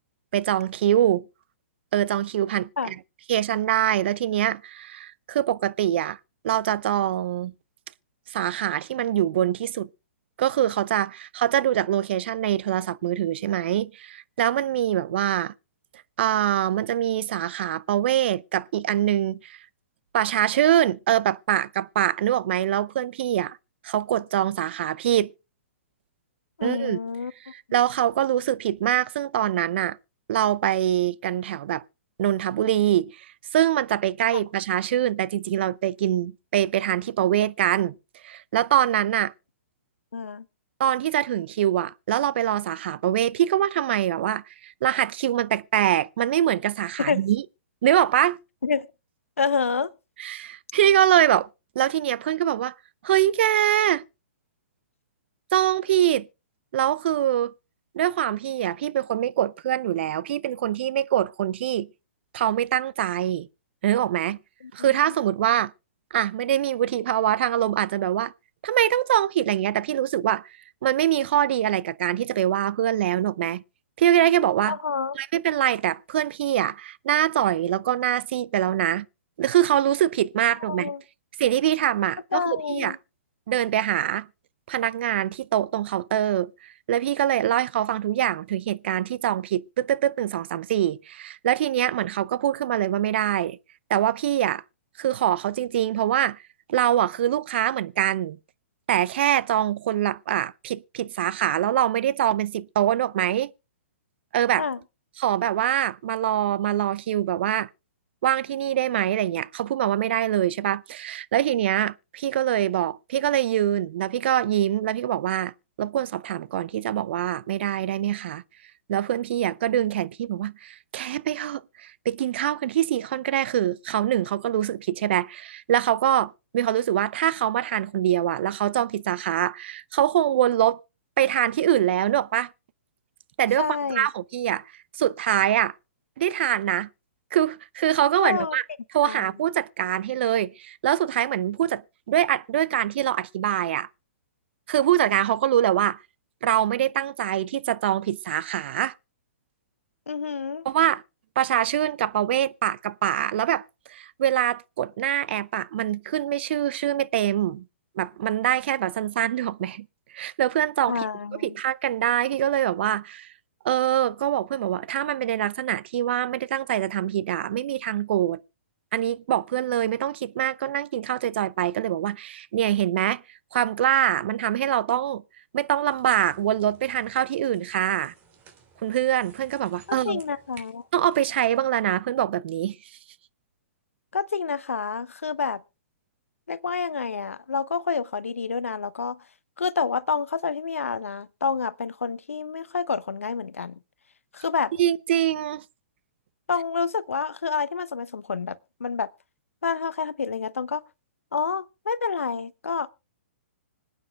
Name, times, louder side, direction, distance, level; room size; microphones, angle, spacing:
voice 1, 0.3-1.2 1.9-3.0 3.3-6.2 6.4-7.5 8.3-9.9 10.4-15.5 16.2-19.6 20.1-23.6 23.8-25.3 26.6-27.0 27.5-30.0 30.3-31.8 32.2-33.1 33.5-37.9 38.2-39.3 40.8-47.4 47.8-48.4 50.2-51.5 51.8-52.7 53.0-54.0 55.5-56.3 56.7-57.5 57.9-61.9 62.3-63.5 63.8-64.4 64.7-65.7 66.1-68.3 68.6-70.4 70.8-73.6 74.0-74.8 75.1-79.1 79.4-80.9 81.4-82.4 82.7-83.0 83.5-84.3 84.7-86.5 86.9-93.6 93.9-94.6 95.0-96.4 96.7-98.4 98.9-103.5 104.3-104.6 105.2-107.7 108.2-115.5 115.8-118.4 118.9-130.8 131.2-132.5 133.4-134.6 135.0-135.7 136.2-136.9 137.3-138.6 138.9-141.8 142.1-143.9 144.7-146.0 146.4-148.9 150.7-151.0 151.4-153.6 153.9-157.6 158.0-159.9 160.1-161.0 161.4-163.3 163.6-168.4 168.9-173.2 173.5-175.2 175.5-178.1 178.8-180.2 180.9-182.8 194.8-195.6, right 11 dB, 55° right, 0.5 m, -24 dB
voice 2, 26.6-27.3 40.1-40.4 47.0-47.2 48.6-48.9 49.4-49.9 64.8-65.2 74.7-75.2 80.7-81.0 82.3-83.0 104.6-104.8 133.6-134.1 138.2-138.6 139.0-139.2 150.1-150.7 160.9-161.5 179.9-180.8 184.1-185.6 186.5-189.2 189.6-193.8 194.3-194.7 196.5-199.1 199.6-200.8 201.3-202.9, left 5 dB, 85° left, 0.7 m, -28 dB
sound 1, 175.9-182.0, right 5 dB, 25° right, 3.3 m, -55 dB
26.0 x 9.1 x 2.3 m
hypercardioid pair, 125°, 7 cm